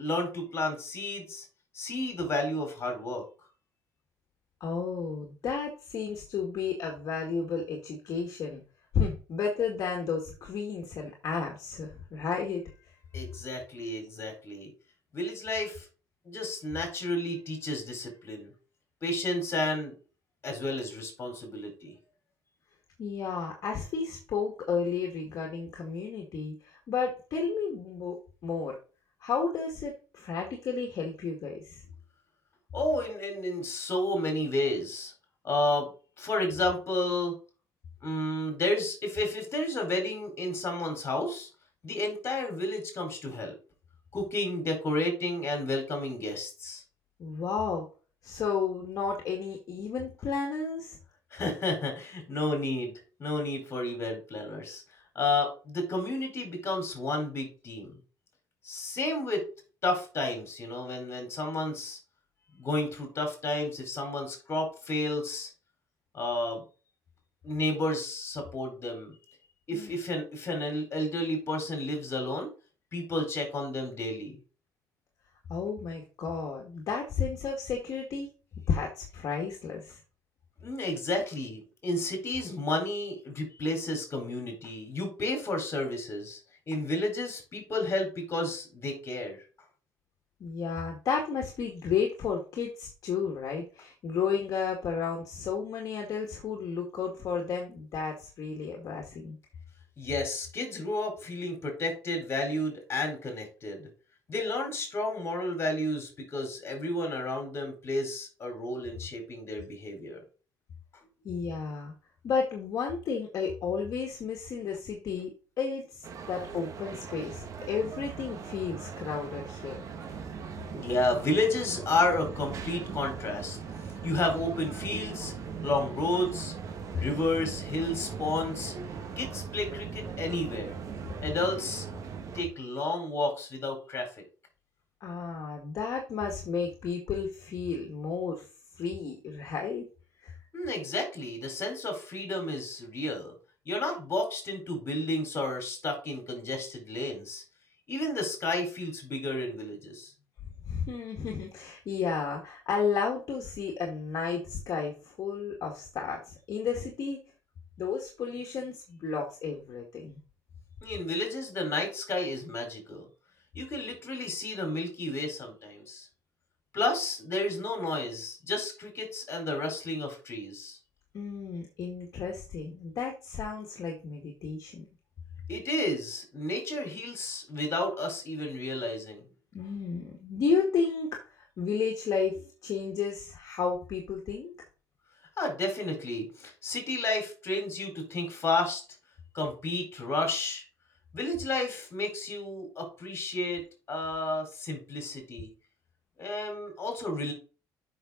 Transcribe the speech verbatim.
learn to plant seeds, see the value of hard work. Oh, that seems to be a valuable education. Better than those screens and apps, right? Exactly, exactly. Village life just naturally teaches discipline, patience, and as well as responsibility. Yeah, as we spoke earlier regarding community, but tell me mo- more. How does it practically help you guys? Oh, in, in, in so many ways. Uh, for example, mm there's if, if if there is a wedding in someone's house, the entire village comes to help, cooking, decorating, and welcoming guests. Wow, so not any event planners? No need, no need for event planners. Uh, the community becomes one big team. Same with tough times, you know, when when someone's going through tough times, if someone's crop fails, uh, neighbors support them. If if an if an el- elderly person lives alone, people check on them daily. Oh my god, that sense of security? That's priceless. Mm, exactly. In cities, money replaces community. You pay for services. In villages, people help because they care. Yeah, that must be great for kids too, right? Growing up around so many adults who look out for them, that's really a blessing. Yes, kids grow up feeling protected, valued, and connected. They learn strong moral values because everyone around them plays a role in shaping their behavior. Yeah, but one thing I always miss in the city, it's that open space. Everything feels crowded here. Yeah, villages are a complete contrast. You have open fields, long roads, rivers, hills, ponds. Kids play cricket anywhere. Adults take long walks without traffic. Ah, that must make people feel more free, right? Hmm, exactly. The sense of freedom is real. You're not boxed into buildings or stuck in congested lanes. Even the sky feels bigger in villages. Yeah, I love to see a night sky full of stars. In the city, those pollutions blocks everything. In villages, the night sky is magical. You can literally see the Milky Way sometimes. Plus, there is no noise, just crickets and the rustling of trees. Mm, interesting. That sounds like meditation. It is. Nature heals without us even realizing. Mm. Do you think village life changes how people think? Ah, definitely. City life trains you to think fast, compete, rush. Village life makes you appreciate uh, simplicity. Um, also, rel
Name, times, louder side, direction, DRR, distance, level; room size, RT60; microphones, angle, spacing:
voice 1, 0.0-1.5 1.7-3.2 13.1-14.7 15.1-15.9 16.2-18.5 19.0-19.9 20.4-21.9 32.7-35.1 35.4-35.9 36.2-37.3 38.0-41.5 41.8-43.5 44.1-46.8 51.3-52.9 53.2-54.8 55.1-57.9 58.6-59.4 59.8-62.0 62.6-65.5 66.1-66.6 67.4-69.1 69.7-72.5 72.9-74.3 80.6-86.4 86.7-89.4 100.0-103.9 104.3-110.2 120.0-120.2 120.7-123.6 123.8-125.3 125.6-126.5 126.9-128.7 129.2-130.8 131.2-131.8 132.3-134.2 140.5-143.3 143.6-147.4 147.9-150.1 160.8-163.1 163.5-166.1 166.7-170.8 175.5-179.2 185.4-188.8 189.3-190.6 191.1-193.6 193.9-195.5 196.2-197.3, left 2 dB, 35° left, 4 dB, 4.7 m, -32 dB
voice 2, 4.6-8.6 8.9-12.6 23.0-28.8 29.2-31.8 47.2-47.9 48.2-51.0 69.7-69.9 75.5-78.3 78.7-80.0 90.4-99.4 111.2-111.9 112.2-115.3 115.6-119.8 135.0-138.5 138.8-139.8 140.2-140.3 150.7-157.2 157.8-160.2 171.1-174.9 179.5-184.5, left 5 dB, 55° left, 1 dB, 2.0 m, -32 dB
sound 1, 116.0-132.5, right 6 dB, 50° right, 1.5 m, -40 dB
7.9 x 6.3 x 4.0 m, 0.35 s
cardioid pair, 120°, 7 cm